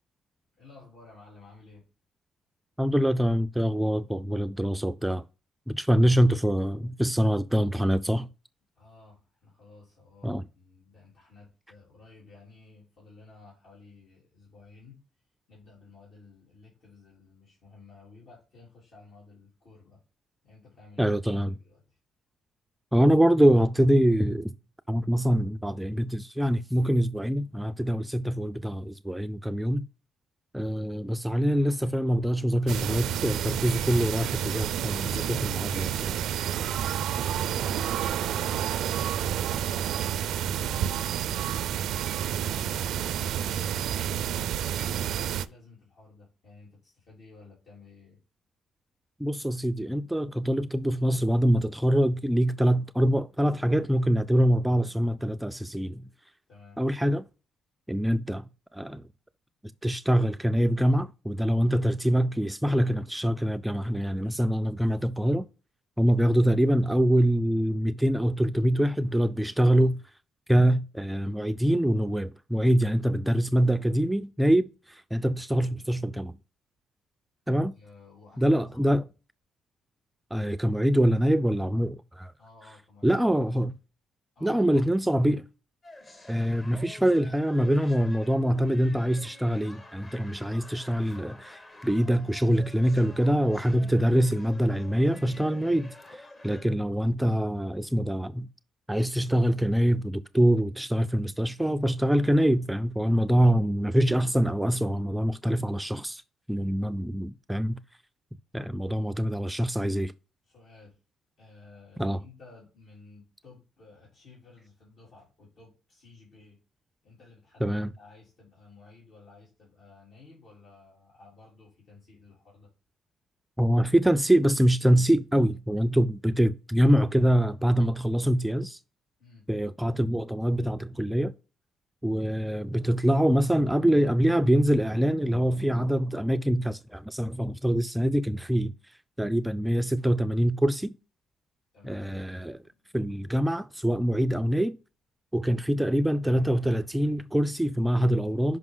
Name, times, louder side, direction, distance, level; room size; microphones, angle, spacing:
voice 1, 0.5-1.9 8.7-15.2 15.5-20.0 20.4-22.0 37.3-40.0 40.3-41.9 42.4-48.2 56.5-56.8 77.7-78.9 82.4-83.5 84.4-85.1 96.4-96.7 108.5-108.8 110.4-111.0 111.4-116.6 117.0-122.7 129.2-129.5 141.7-142.2 142.6-142.9 145.6-145.8, left 3 dB, 65° left, 3.5 m, -53 dB
voice 2, 2.8-5.2 5.7-8.3 10.2-10.4 21.0-21.5 22.9-24.5 24.9-29.8 30.5-36.2 49.2-56.1 56.8-57.2 57.9-59.1 59.8-65.5 66.0-70.0 70.5-76.4 77.5-77.7 78.4-79.0 80.3-82.3 83.0-83.7 84.4-85.5 86.3-98.5 98.9-106.2 106.5-107.8 108.5-110.1 112.0-112.2 117.6-117.9 123.6-128.8 129.5-131.3 132.0-138.7 139.2-140.9 141.8-142.6 142.9-144.8 145.3-148.6, equal, 5° right, 0.4 m, -24 dB
sound 1, 32.7-45.5, right 10 dB, 80° right, 0.4 m, -29 dB
sound 2, 85.8-96.7, left 2 dB, 30° left, 1.1 m, -49 dB
6.0 x 5.5 x 3.8 m
cardioid pair, 90°, 0 cm